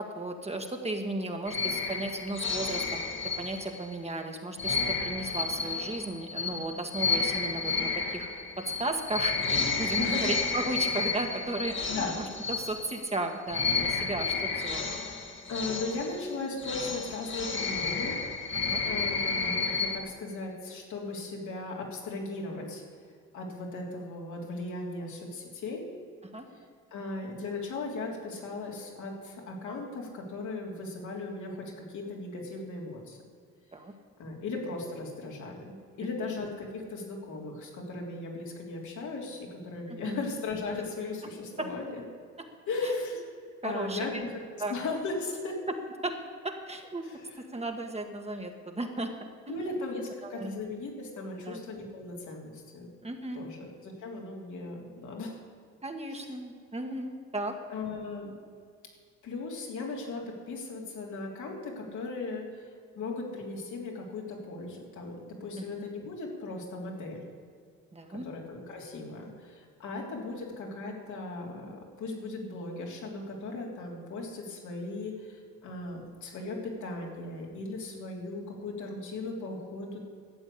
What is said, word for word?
Как вот, э, что ты изменила? Может быть, с понятием, ну, с возрастом как-то понятия поменялись, может, ты что-то привнесла в свою жизнь, э, ну, вот основываясь именно вот на таких подсказках, будем говорить в кавычках, да, которые, в Да. общем-то, в соцсетях, да, для себя что делала? Э, ну, я начала использовать разные приемы, Ага. эм, вот так сказать, чтобы себя абстрагировать от вот этого вот влияния соцсетей. Ага. А, для начала я отписалась от аккаунтов, которые вызывали у меня хоть какие-то негативные эмоции. Так. А, или просто раздражали. Или Мгм. даже от каких-то знакомых, с которыми я близко не общаюсь и которые меня Мгм. раздражали своим существованием. А, я Хороший от них метод, так. отписалась. Кстати, надо взять на заметку, да. Ну, или там, если какая-то Забавно. знаменитость, там, от Да. чувства неполноценности Мгм. тоже. Зачем оно мне надо? Конечно. Мгм. Так. А, плюс я начала подписываться на аккаунты, которые могут принести мне какую-то пользу. Там, допустим, это Мгм. не будет просто модель, Да. которая там красивая, а это будет какая-то, пусть будет блогерша, но которая там постит свои, а, своё питание или свою какую-то рутину по уходу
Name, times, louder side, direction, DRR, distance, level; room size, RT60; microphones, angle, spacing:
voice 1, 0.0-3.0 3.4-8.3 8.6-14.9 18.5-18.8 26.3-26.5 33.7-33.9 36.0-36.3 39.9-40.3 43.6-44.2 44.6-44.7 46.0-46.1 46.4-47.0 47.5-49.1 49.5-49.8 50.2-50.6 51.3-51.6 53.0-53.5 55.8-57.6 65.6-65.7 67.9-68.3, right 2 dB, 20° right, 4 dB, 1.6 m, -35 dB
sound 1, 1.5-3.9 4.6-13.2 13.5-20.0, left 4 dB, 40° left, 1.7 m, -31 dB
voice 2, 10.0-10.3 11.9-12.2 15.5-18.2 18.9-22.8 23.3-25.8 26.9-33.2 34.2-42.0 42.7-43.2 43.6-45.6 47.0-47.4 49.5-52.9 53.3-55.4 56.1-56.3 57.7-58.3 59.2-62.7 62.9-67.2 68.1-80.0, left 3 dB, 75° left, -1 dB, 3.2 m, -37 dB
12.5 x 8.1 x 8.4 m, 2.1 s
cardioid pair, 90°, 30 cm